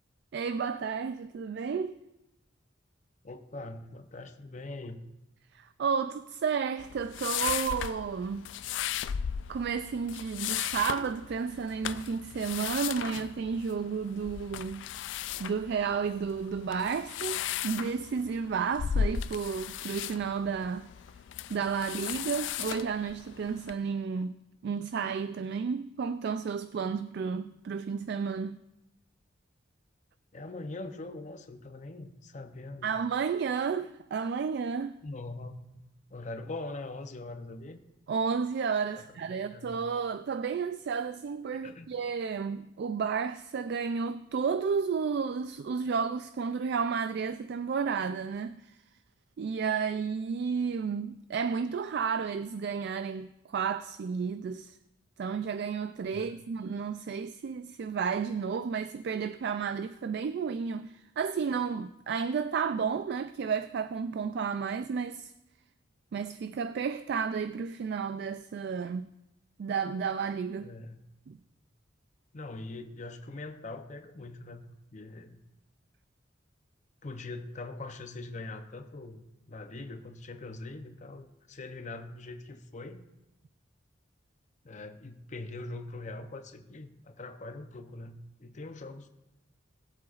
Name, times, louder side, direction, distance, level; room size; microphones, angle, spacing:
voice 1, 0.3-2.0 5.5-8.5 9.5-14.9 15.4-20.9 21.5-28.6 32.8-35.0 38.1-48.8 49.4-54.8 55.2-65.3 66.1-69.1 69.6-70.7 71.3-71.4, right 6 dB, 55° right, 0.3 m, -32 dB
voice 2, 3.2-5.0 30.3-32.9 35.0-35.6 36.1-37.8 38.9-39.8 41.5-41.9 56.1-56.4 70.6-71.0 72.3-74.6 74.9-75.4 77.0-83.1 84.6-89.2, left 2 dB, 35° left, 0.7 m, -42 dB
sound 1, 6.8-23.7, left 8 dB, 65° left, 0.3 m, -36 dB
21.0 x 7.5 x 2.5 m
head